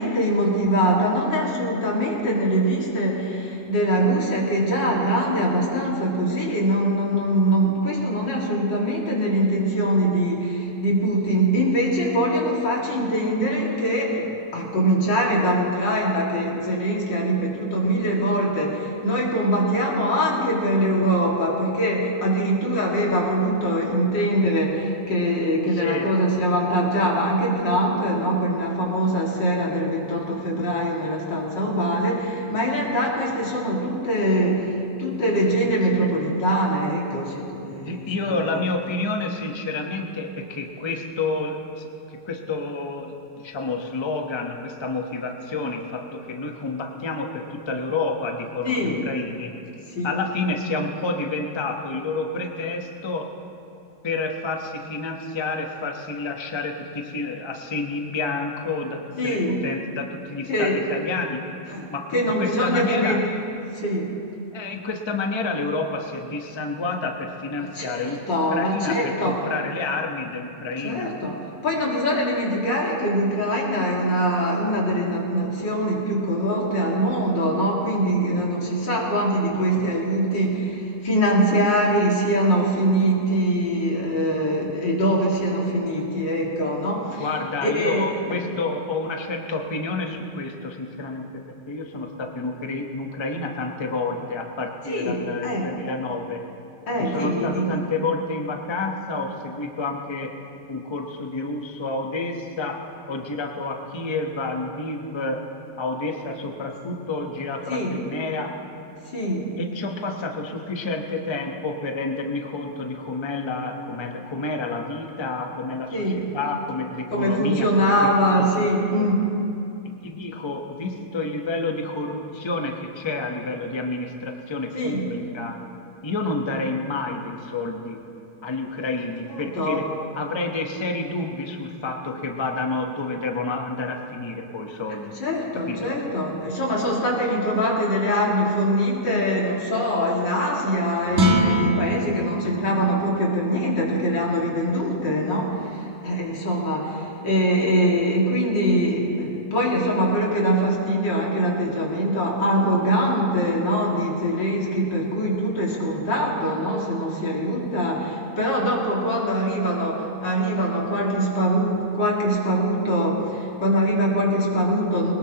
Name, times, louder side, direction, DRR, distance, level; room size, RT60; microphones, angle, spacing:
voice 1, 0.0-38.0 48.6-49.0 49.9-50.1 59.2-59.6 60.5-60.8 61.7-63.2 63.7-64.1 67.6-69.4 70.8-71.3 71.6-87.3 87.6-88.0 94.9-95.6 96.9-97.8 107.7-108.0 109.1-109.5 115.9-116.2 117.1-119.3 124.7-125.1 129.3-129.8 135.2-165.1, equal, 90° left, -2 dB, 2.9 m, -23 dB
voice 2, 25.7-26.1 35.9-36.1 37.9-41.9 42.2-49.5 50.0-53.3 54.0-61.4 61.9-63.2 64.5-68.2 68.5-71.2 79.5-79.9 87.2-96.4 97.0-100.3 100.7-105.4 105.8-108.5 109.6-117.7 118.0-118.1 118.4-119.1 120.0-125.6 126.0-128.0 128.4-129.9 130.1-135.2 135.7-136.0 156.3-156.4, left 3 dB, 20° left, 2 dB, 0.8 m, -29 dB
sound 1, 141.1-147.5, right 1 dB, 40° right, 1.5 m, -27 dB
21.5 x 19.0 x 2.9 m, 2.7 s
omnidirectional pair, 1.9 m